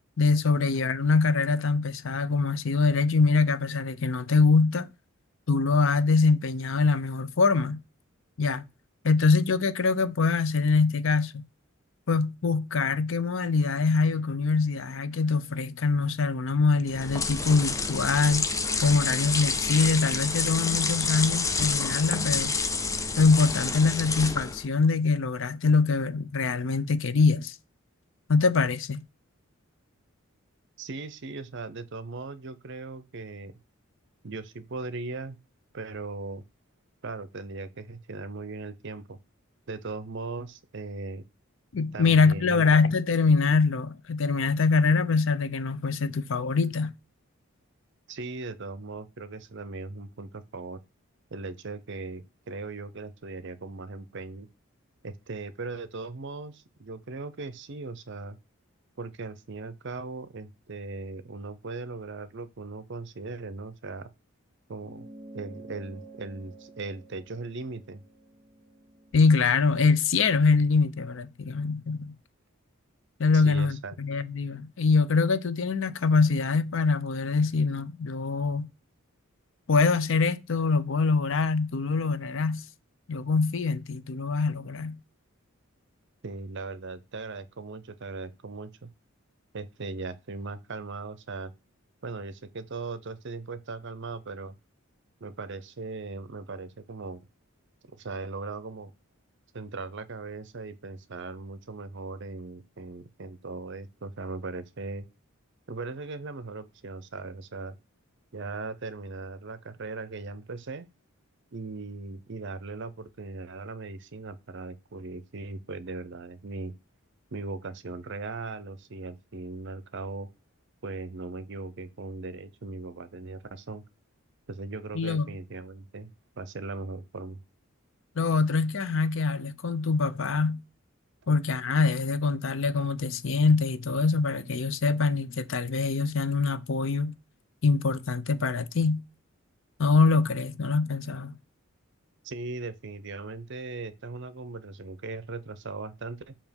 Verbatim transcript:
de sobrellevar una carrera tan pesada como ha sido derecho y mira que a pesar de que no te gusta, tú lo has desempeñado de la mejor forma. Ya. Entonces, ¿yo qué creo que puedes hacer en este caso? Pues buscar qué modalidades hay o qué universidades hay que te ofrezcan, no sé, alguna modalidad de tipo virtual, con horario flexible, tal vez te tome muchos años terminarla, pero lo importante es la satisfacción de que lograste lo que realmente querías. ¿No te parece? Sí, sí, o sea, de todos modos yo creo que yo sí podría, pero claro, tendría que gestionar muy bien el tiempo. De todos modos, eh, Mira que también, lograste terminarlo, terminar esta carrera a pesar de que no fuese tu favorita. sí, de todos modos creo que ese también es un punto a favor. El hecho de que creo yo que la estudiaría con más empeño. Este, pero de todos modos, yo creo que sí, o sea, porque al fin y al cabo, este, uno puede lograr lo que uno considere, ¿no? O sea, como el, el, el, el techo es el límite. Sí, claro, el cielo es el límite prácticamente. Es lo que Sí, nos está exacto. ahí arriba. Y yo creo que tú tienes las capacidades para poder decir, no, yo puedo hacer esto, lo puedo lograr, tú lo lograrás. Yo confío en ti, tú lo vas a lograr. Sí, la verdad, te agradezco mucho, te agradezco mucho. Este, ya estoy más calmado, o sea, bueno, yo sé que todo, todo este tiempo he estado calmado, pero me parece, me parece como, o sea, he logrado como centrar la cabeza y pensar mucho mejor en, en, en todo esto, o sea, me parece, me parece que es la mejor opción, ¿sabes? O sea, ya terminar la carrera que ya empecé y, y darle la oportunidad a la medicina para descubrir si pues de verdad es mi, mi vocación real o si al fin y al cabo pues no me equivoqué con derecho, mi papá tenía razón. Entonces yo creo que Lo, definitivamente va a ser la mejor forma. lo otro es que, ajá, que hables con tu papá, porque, ajá, debes de contarle cómo te sientes y todo eso para que ellos sepan y que tal vez ellos sean un apoyo importante para ti. No lo crees, no lo has pensado. Sí, definitivamente esta es una conversación que he retrasado bastante,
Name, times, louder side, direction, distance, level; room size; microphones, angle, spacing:
voice 1, 0.2-4.9 5.5-7.8 8.4-8.6 9.0-11.4 12.1-18.5 18.8-22.6 23.2-27.5 28.3-29.0 41.7-46.9 69.1-72.1 73.2-78.7 79.7-82.6 83.1-85.0 124.9-125.2 128.2-130.6 131.3-137.1 137.6-139.0 139.8-141.4, left 4 dB, 60° left, 0.6 m, -24 dB
sound 1, 16.9-24.7, left 4 dB, 15° left, 0.5 m, -28 dB
voice 2, 30.8-33.5 34.2-35.4 35.7-36.4 37.0-39.2 39.7-41.2 41.9-42.9 48.1-50.8 51.3-54.5 55.0-58.4 59.0-64.1 64.7-65.1 65.3-68.0 73.3-74.0 86.2-88.9 89.5-91.5 92.0-94.5 95.2-97.3 97.9-98.9 99.5-105.1 105.7-107.8 108.3-110.9 111.5-116.7 117.3-120.3 120.8-123.8 124.5-126.1 126.4-127.4 142.2-146.4, right 3 dB, 55° right, 0.7 m, -38 dB
sound 2, 64.8-69.6, right 2 dB, 15° right, 2.0 m, -50 dB
7.1 x 2.9 x 5.2 m
head